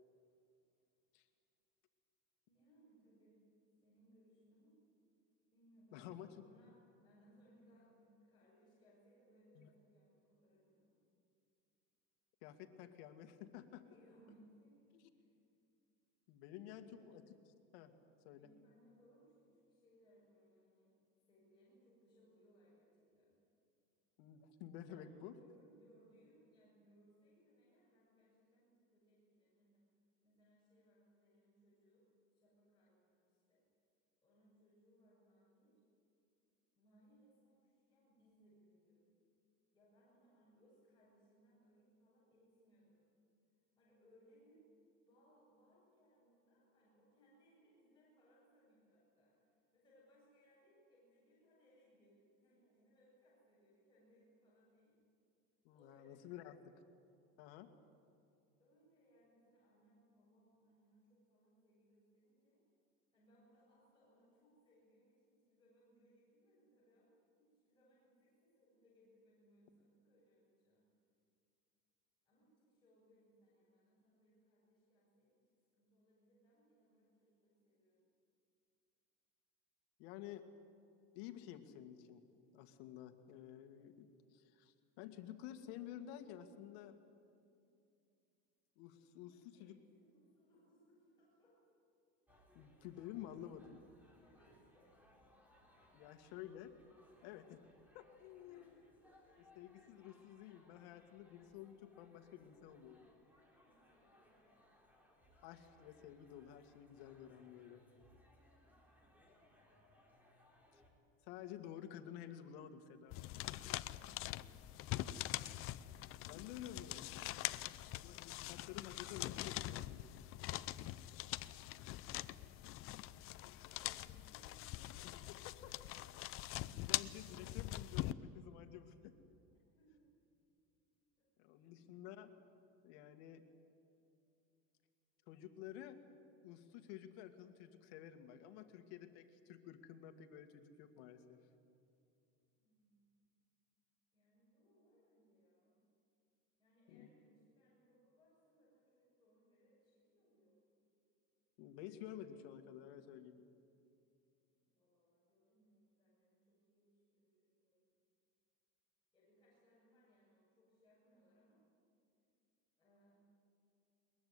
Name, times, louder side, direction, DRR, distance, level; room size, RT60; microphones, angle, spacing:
voice 1, 2.5-3.4 3.8-4.8 5.5-6.8 7.0-11.0 13.8-15.2 16.6-17.2 18.4-20.9 21.3-23.4 24.9-29.9 30.2-32.1 32.3-33.6 34.2-35.8 36.7-39.0 39.7-43.1 43.8-44.7 45.1-55.0 55.7-56.5 58.6-62.6 63.1-70.9 72.2-78.1 88.9-91.6 94.2-94.9 98.4-99.3 103.6-104.6 109.0-109.8 113.8-114.8 122.1-125.5 129.7-130.1 131.2-132.1 142.6-143.2 144.1-145.8 146.6-150.6 154.7-157.9 159.1-161.6 162.8-163.1, equal, 15° left, -8 dB, 7.8 m, -70 dB
voice 2, 5.9-6.3 9.6-9.7 12.4-13.8 14.9-15.0 16.3-16.8 17.7-17.9 18.2-18.5 24.2-25.4 55.6-56.5 57.4-57.7 80.0-80.4 81.1-82.2 82.5-86.9 88.8-89.8 92.5-93.8 95.9-96.7 97.2-97.6 97.9-98.9 99.6-103.1 105.4-107.9 110.7-110.8 111.2-113.2 116.2-117.1 117.9-120.0 125.0-125.2 125.4-125.7 126.7-129.1 131.4-132.3 132.8-133.4 135.3-136.0 136.4-141.4 146.9-147.1 151.6-153.4, left 11 dB, 70° left, 7 dB, 2.0 m, -52 dB
sound 1, 92.3-110.9, left 1 dB, 5° right, 4.0 m, -69 dB
sound 2, 113.1-128.1, left 15 dB, 40° left, 0.6 m, -44 dB
22.0 x 22.0 x 9.7 m, 2.5 s
cardioid pair, 155°, 32 cm